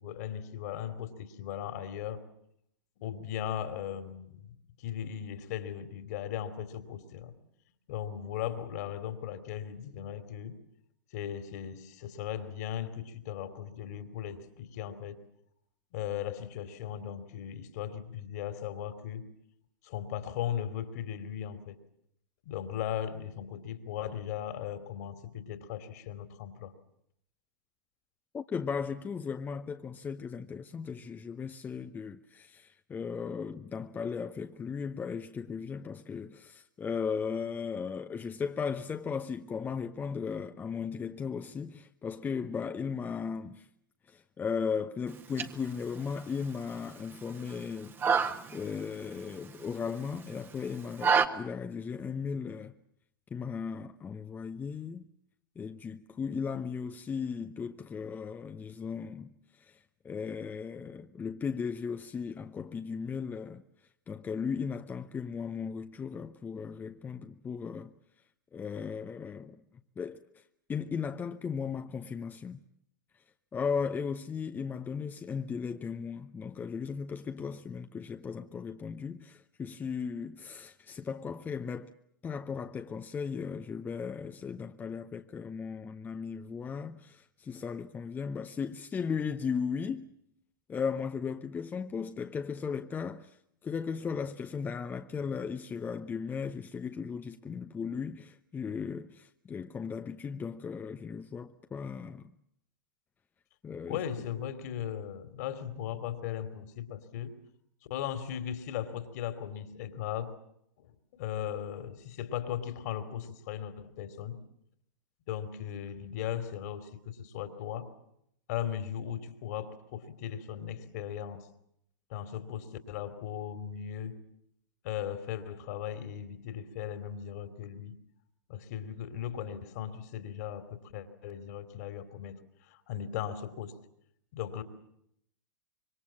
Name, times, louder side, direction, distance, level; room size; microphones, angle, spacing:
voice 1, 0.0-2.2 3.0-4.4 4.8-7.3 7.9-10.6 11.1-15.2 15.9-19.2 19.8-21.8 22.4-26.7 103.9-107.3 107.9-110.3 110.8-110.9 111.2-114.4 115.3-117.9 118.5-121.5 122.1-124.2 124.8-128.0 128.5-132.4 132.7-133.7 134.3-134.6, left 10 dB, 55° left, 3.1 m, -37 dB
voice 2, 28.3-43.7 44.1-52.7 53.3-55.0 55.6-59.8 60.0-63.6 64.1-67.9 68.5-69.6 70.0-70.2 70.7-72.6 73.5-81.9 82.2-90.1 90.7-93.4 93.6-102.3 103.6-104.0, left 6 dB, 15° left, 1.0 m, -36 dB
sound 1, 45.1-51.3, right 6 dB, 20° right, 1.6 m, -32 dB
26.0 x 24.0 x 7.4 m
figure-of-eight pair, 95°, 11 cm